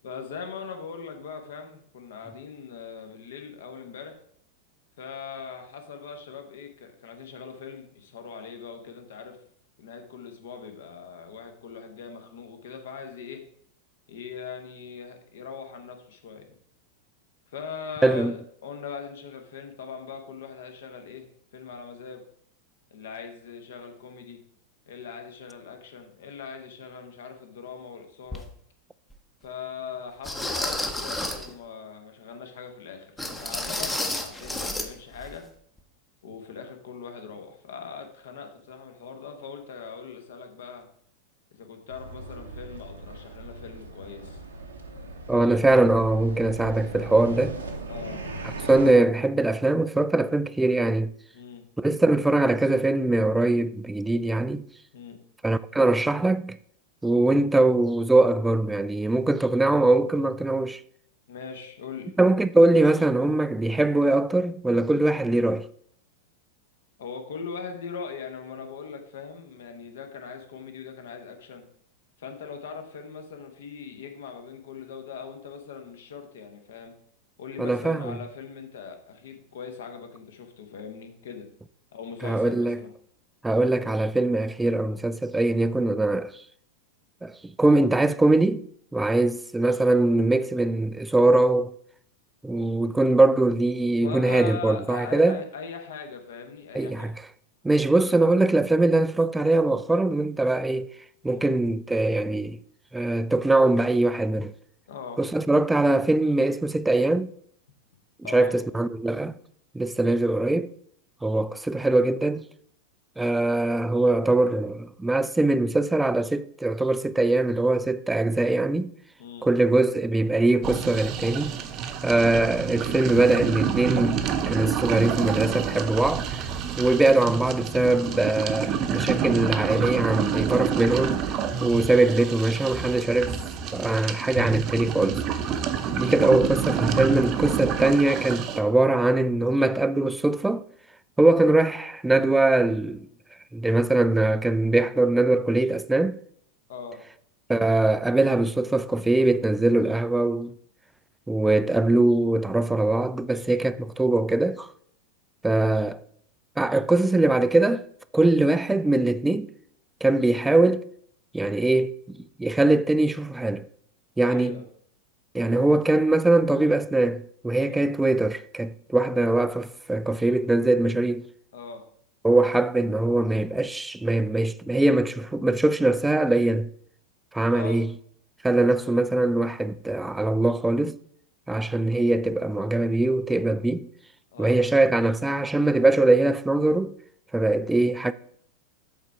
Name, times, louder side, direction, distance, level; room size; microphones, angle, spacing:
voice 1, 0.0-4.2 5.0-9.4 9.8-13.4 14.1-16.5 17.5-21.3 21.5-22.2 22.9-24.4 24.9-28.5 29.4-35.5 36.2-40.9 41.6-44.4 45.3-45.5 47.9-48.2 51.3-51.7 54.9-55.2 61.3-62.1 67.0-71.6 72.2-76.9 77.4-81.5 81.9-82.9 94.0-97.1 101.2-101.5 104.9-105.2 108.2-108.5 119.2-119.5 146.7-147.0 164.2-164.6 167.6-167.9 171.5-171.8 177.5-177.8 184.3-184.6, left 6 dB, 60° left, 1.0 m, -40 dB
voice 2, 18.0-18.3 45.3-47.6 48.7-51.1 51.8-54.7 55.4-56.6 57.0-60.8 62.2-65.7 77.6-78.2 82.2-82.8 83.4-86.3 87.2-88.7 88.9-91.7 92.4-95.4 96.7-97.1 97.6-100.9 101.2-102.6 102.9-104.5 105.2-107.3 108.3-109.3 109.7-110.7 111.2-112.4 113.2-118.9 119.4-121.5 122.0-126.4 126.8-131.2 131.6-133.4 133.7-135.2 136.0-140.6 141.2-143.1 143.5-146.2 147.5-150.5 151.3-154.7 155.4-156.0 156.6-157.9 158.1-159.5 160.0-160.9 161.3-163.7 164.2-164.6 165.3-171.3 172.2-176.7 177.3-177.9 178.4-181.0 181.5-183.9 184.4-187.0 187.3-188.1, right 2 dB, 5° right, 0.3 m, -22 dB
sound 1, 28.3-28.4 29.1-29.2 30.2-31.5 33.2-34.9 35.2-35.3 35.8-35.9, left 1 dB, 10° left, 0.7 m, -30 dB
sound 2, 41.9-48.9, right 3 dB, 75° right, 0.9 m, -38 dB
sound 3, 120.6-138.6, right 7 dB, 35° right, 0.7 m, -28 dB
7.2 x 4.4 x 4.7 m
figure-of-eight pair, 90°, 0 cm